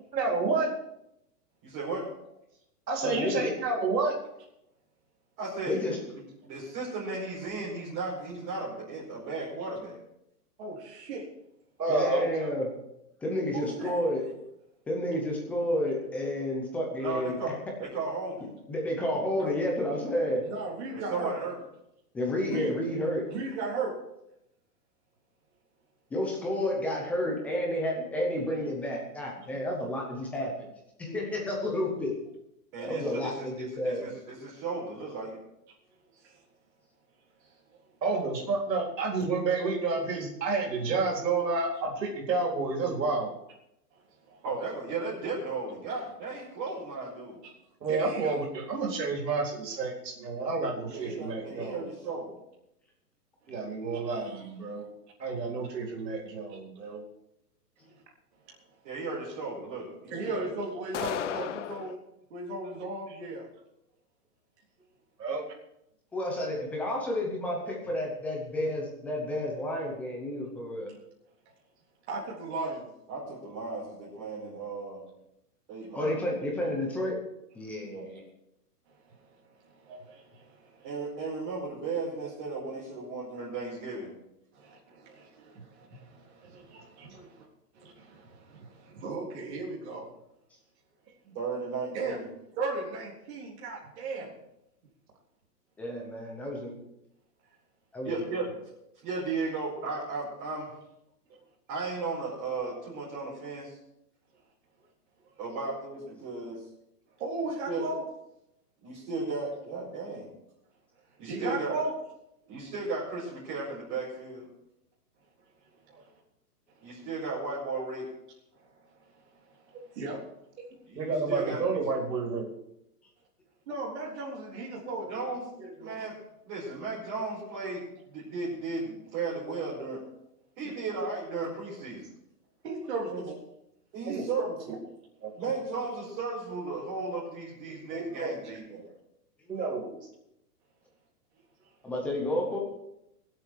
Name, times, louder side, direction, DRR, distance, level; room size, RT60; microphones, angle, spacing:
voice 1, 0.1-0.7 2.9-4.1 11.8-12.2 38.0-43.3 47.8-52.2 53.5-54.9 55.2-57.0 65.2-65.4 121.0-122.5 134.1-134.2 135.2-135.3 137.9-138.3 139.5-139.9, right 3 dB, 90° right, -1 dB, 4.1 m, -30 dB
voice 2, 1.6-2.1 5.4-5.9 6.4-10.0 17.0-17.5 17.8-18.5 20.9-21.6 32.7-35.4 44.4-47.4 50.9-52.3 58.8-60.5 73.1-75.0 75.7-76.2 77.9-78.1 80.8-84.1 91.3-92.2 98.0-98.6 99.0-100.7 101.7-103.8 105.4-106.6 107.7-107.9 108.8-110.3 111.2-111.8 112.5-114.5 116.8-118.1 120.9-121.6 124.8-125.4 125.8-126.1 126.4-130.0 130.6-132.1 133.1-133.2 133.9-134.7 135.3-138.9, right 3 dB, 30° right, -8 dB, 4.7 m, -35 dB
voice 3, 3.0-3.5 5.7-6.0 11.9-12.7 13.2-14.2 14.9-17.4 18.7-20.4 22.1-23.2 26.1-30.7 31.0-32.1 32.8-34.1 66.1-70.9 75.9-77.2 77.5-78.2 95.8-96.7 97.9-98.2 139.4-139.5 141.8-142.6, left 1 dB, 5° left, -1 dB, 0.7 m, -30 dB
voice 4, 10.6-11.3 13.5-14.0 19.4-19.5 20.4-21.3 22.5-22.7 23.3-23.9 36.2-36.4 44.3-44.4 47.4-47.5 47.8-48.4 54.1-54.4 60.0-62.0 62.3-63.5 72.1-72.9 79.7-80.9 84.5-87.4 87.7-90.1 91.9-92.2 92.6-94.4 107.2-108.0 111.2-111.9 115.9-116.1 119.9-120.2 123.7-125.1 125.6-126.0 130.6-130.7 132.6-133.4 134.1-134.5, right 3 dB, 45° right, -4 dB, 3.8 m, -36 dB
sound 1, 60.9-62.0, left 10 dB, 50° left, 0.7 m, -34 dB
22.0 x 7.8 x 4.7 m, 0.83 s
hypercardioid pair, 165°, 48 cm